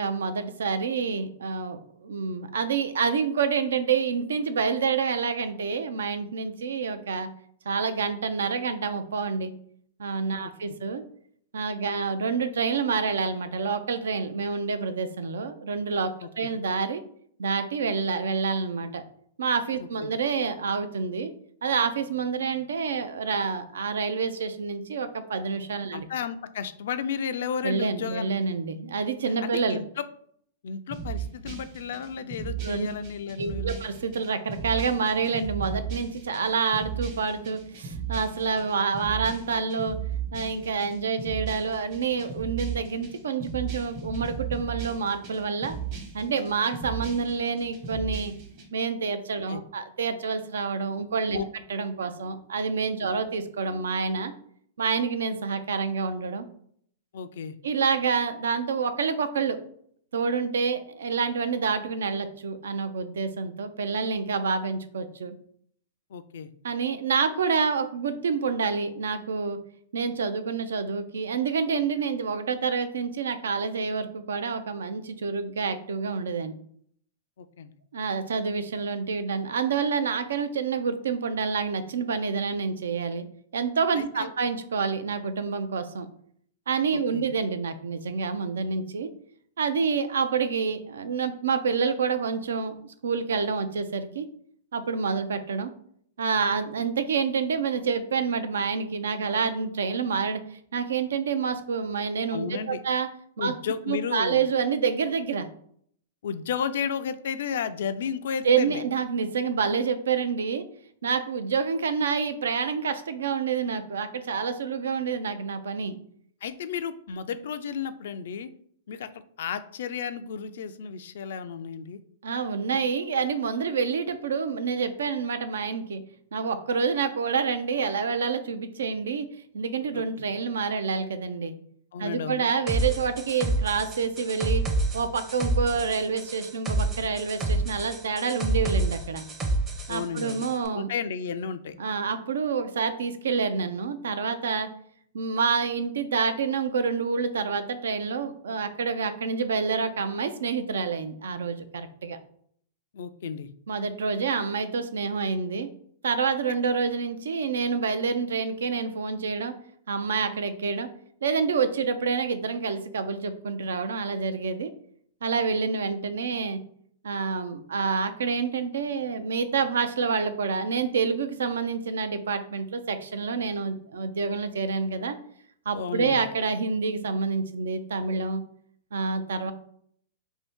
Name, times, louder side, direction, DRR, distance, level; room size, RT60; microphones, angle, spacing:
voice 1, 0.0-7.3 7.7-9.5 10.0-11.0 11.5-17.0 17.4-19.0 19.4-21.3 21.6-26.1 27.6-29.8 32.6-32.9 33.4-40.0 40.3-45.8 46.1-48.4 48.7-51.4 51.7-54.3 54.8-56.5 57.6-59.6 60.1-65.3 66.6-69.6 69.9-76.6 77.9-83.2 83.5-86.1 86.7-89.1 89.6-92.8 93.0-94.3 94.7-95.7 96.2-100.4 100.7-103.1 103.4-103.5 103.9-105.5 108.4-110.6 111.0-116.0 122.2-126.0 126.3-129.3 129.5-131.5 132.0-134.7 134.9-139.2 139.9-140.9 141.8-144.7 145.1-152.2 153.7-155.7 156.0-159.6 159.9-160.9 161.2-164.7 165.2-166.6 167.0-175.2 175.7-178.4 178.9-179.5, right 5 dB, 85° right, 10 dB, 0.4 m, -28 dB
voice 2, 19.8-20.1 25.9-28.3 29.4-30.0 30.6-33.8 49.5-49.6 51.3-51.4 57.1-57.5 66.1-66.5 77.4-77.7 83.9-84.3 86.9-87.3 102.3-102.8 103.4-104.4 106.2-108.8 116.4-118.5 118.9-119.1 119.4-122.0 129.9-130.0 131.9-132.4 139.9-140.4 140.7-141.7 152.9-153.5 156.5-156.6 175.7-176.2, left 7 dB, 70° left, 12 dB, 0.3 m, -33 dB
sound 1, 30.9-48.6, right 8 dB, 50° right, 1.0 m, -36 dB
sound 2, 132.7-140.5, right 2 dB, 20° right, 0.5 m, -28 dB
2.7 x 2.5 x 3.5 m, 0.63 s
hypercardioid pair, 135°, 0 cm